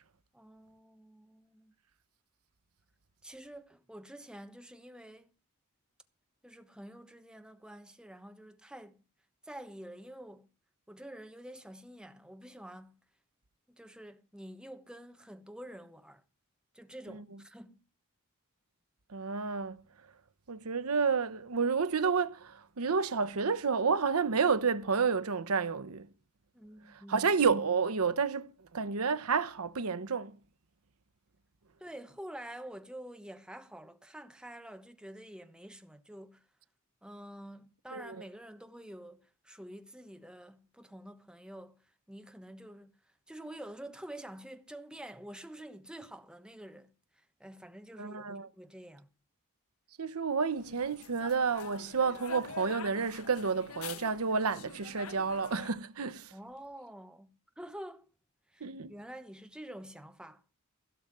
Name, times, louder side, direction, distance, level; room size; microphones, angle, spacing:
voice 1, 0.3-1.7 3.2-5.3 6.4-9.0 9.4-10.5 10.9-13.0 13.7-16.2 16.7-17.8 26.5-27.3 31.8-36.4 37.0-41.8 42.1-42.9 43.3-49.1 56.3-58.0 58.5-60.4, right 1 dB, 5° right, 1.1 m, -48 dB
voice 2, 19.1-19.8 20.5-26.1 27.1-30.3 37.9-38.2 48.0-48.5 50.0-56.3 58.6-58.9, right 5 dB, 80° right, 0.9 m, -30 dB
sound 1, 50.6-55.7, left 6 dB, 70° left, 1.2 m, -46 dB
16.5 x 6.7 x 7.4 m
head